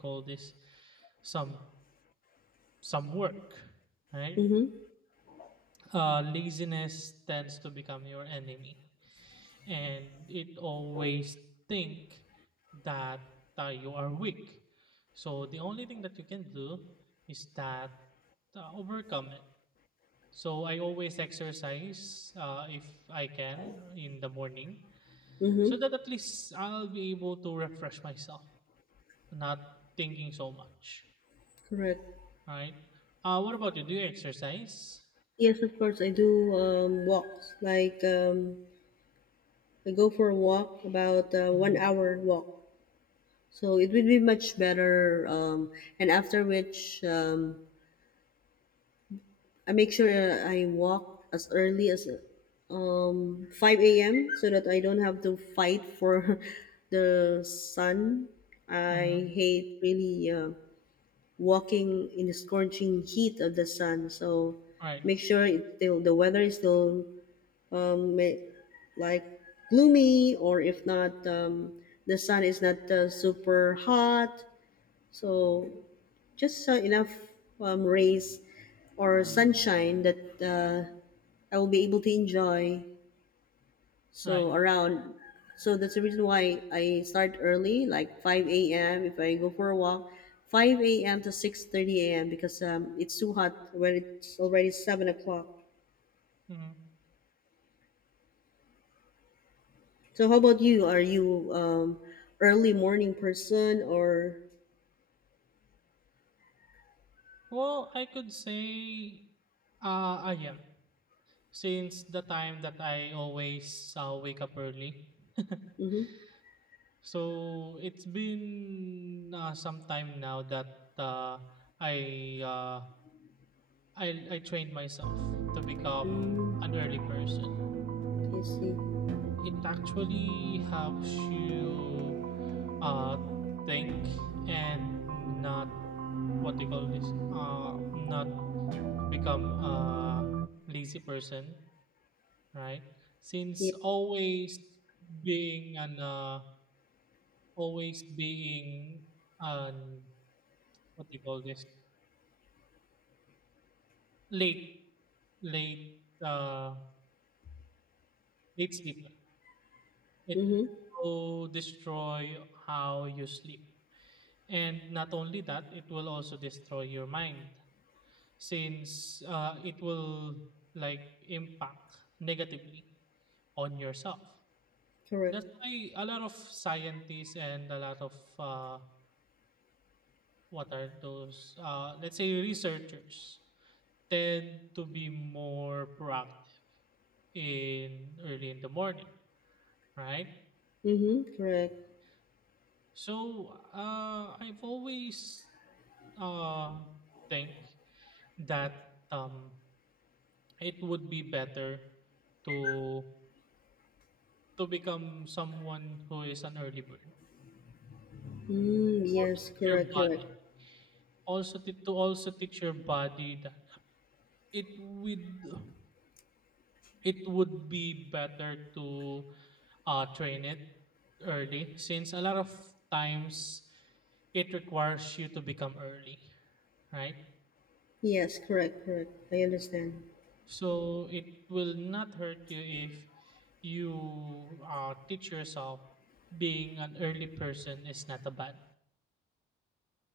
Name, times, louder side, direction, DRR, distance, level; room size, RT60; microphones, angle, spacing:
voice 1, 0.0-1.6 2.8-3.7 4.1-4.4 5.8-8.7 9.0-11.3 11.7-12.2 12.7-13.2 13.6-14.6 15.2-16.8 17.3-17.9 18.5-19.4 20.3-25.3 25.7-28.4 29.3-29.6 30.0-31.0 32.5-32.7 33.2-35.0 41.5-41.8 58.9-59.2 64.8-65.0 79.2-79.4 84.2-84.5 96.5-96.8 107.5-109.2 109.8-110.6 111.5-115.0 115.4-115.6 115.9-116.3 117.0-120.6 121.0-121.4 121.8-122.9 123.9-127.5 129.4-133.2 133.7-135.7 136.4-138.3 139.0-140.3 140.7-141.6 142.5-142.8 143.2-144.6 145.0-146.4 147.6-149.0 149.4-150.1 151.0-151.6 154.3-154.6 155.4-155.9 156.2-156.8 158.6-159.0 160.3-160.4 160.9-163.6 163.9-167.5 168.1-170.4 170.7-172.8 173.6-174.2 175.3-178.8 180.5-183.4 184.1-186.6 187.3-189.0 190.0-190.3 193.0-195.4 196.2-197.0 197.3-198.7 199.1-199.5 200.6-201.8 202.4-203.0 204.6-207.1 209.1-209.3 209.6-210.1 210.6-210.9 211.3-213.8 214.5-215.7 217.0-219.6 219.9-220.6 221.2-223.8 224.3-226.4 226.9-227.1 230.5-233.4 233.6-235.8 236.3-238.7, right 3 dB, 25° right, 3 dB, 2.3 m, -38 dB
voice 2, 4.4-4.7 5.4-5.5 23.6-23.7 25.4-25.7 31.7-32.0 35.4-38.6 39.9-42.4 43.6-47.6 49.1-49.2 49.7-51.0 51.3-52.2 52.7-58.3 58.7-60.5 61.4-64.5 65.0-67.0 67.7-68.4 69.0-71.7 72.1-74.3 75.2-75.8 76.4-77.2 77.6-78.7 79.0-80.9 81.5-82.8 84.1-85.3 85.6-95.4 100.2-104.3 107.3-107.4 115.8-116.1 126.0-126.6 128.3-128.8 143.6-143.7 160.3-160.7 175.1-175.3 190.8-191.7 202.5-202.8 208.1-210.2 228.0-229.1 229.3-230.0, left 7 dB, 45° left, 9 dB, 0.9 m, -27 dB
sound 1, 125.0-140.5, right 8 dB, 80° right, 1.3 m, -35 dB
25.0 x 19.0 x 8.2 m, 0.69 s
cardioid pair, 90°, 20 cm